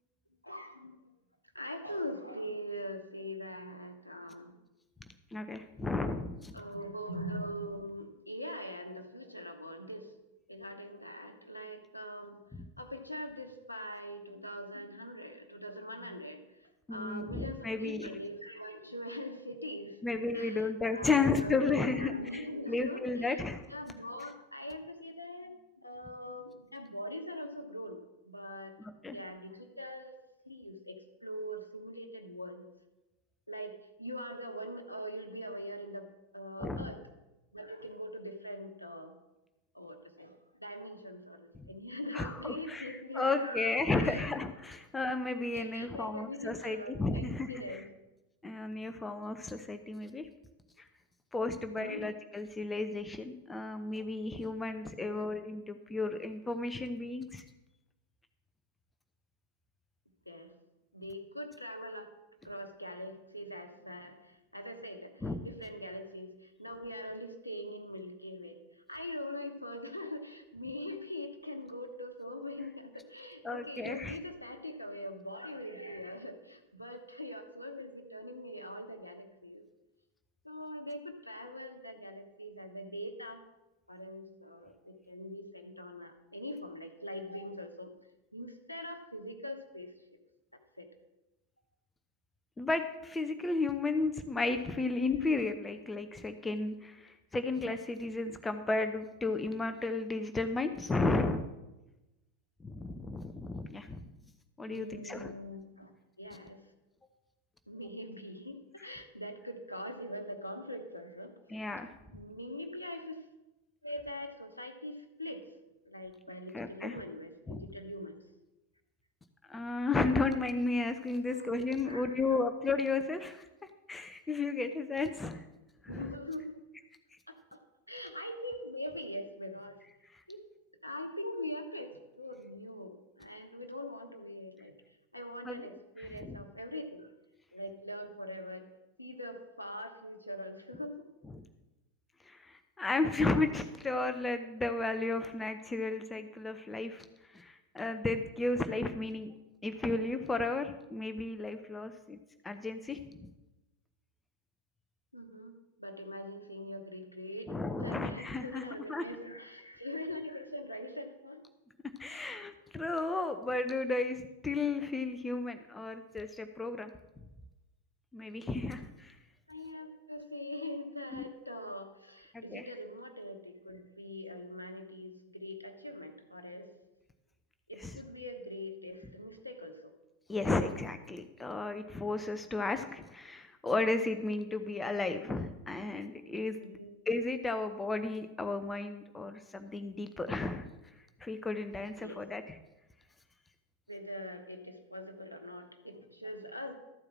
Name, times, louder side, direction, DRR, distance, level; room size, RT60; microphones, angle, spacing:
voice 1, 0.4-1.1 1.5-4.6 5.8-5.9 6.5-10.1 10.5-20.0 20.3-23.4 23.7-28.0 28.2-28.8 29.1-30.2 30.4-32.6 33.5-37.0 37.5-39.1 39.7-44.2 45.5-47.9 51.6-52.0 55.0-55.3 60.3-60.5 60.9-62.1 62.4-79.6 80.4-83.4 83.9-87.9 88.3-90.0 90.5-90.9 104.7-106.7 107.7-111.3 112.1-113.2 113.8-115.4 115.8-118.3 121.3-122.4 125.9-126.6 127.3-127.6 127.9-129.8 130.3-130.5 130.8-134.7 135.1-137.1 137.5-138.7 139.0-141.1 155.1-157.5 157.8-161.4 162.0-162.3 169.5-176.7 177.7-179.9 186.6-186.9 192.0-192.2 193.9-196.7, equal, 85° left, 7 dB, 1.1 m, -42 dB
voice 2, 5.3-6.6 16.9-18.1 20.0-23.6 28.8-29.2 36.6-36.9 41.6-41.7 42.1-47.5 48.4-50.3 50.8-50.9 51.3-57.4 65.2-65.5 73.4-74.2 92.6-101.5 102.6-104.0 104.6-105.3 111.5-111.9 116.5-116.9 117.5-117.6 119.5-123.5 123.9-125.4 125.9-126.1 135.5-135.6 136.2-136.4 142.3-147.0 147.3-149.3 149.6-152.2 152.4-153.0 157.5-158.6 158.9-159.0 162.0-166.9 168.1-169.1 171.1-171.2 172.3-172.6 180.3-186.6 187.1-190.7 191.2-192.4, left 3 dB, 10° left, 8 dB, 0.7 m, -33 dB
13.5 x 4.8 x 7.3 m, 1.0 s
figure-of-eight pair, 90°, 0 cm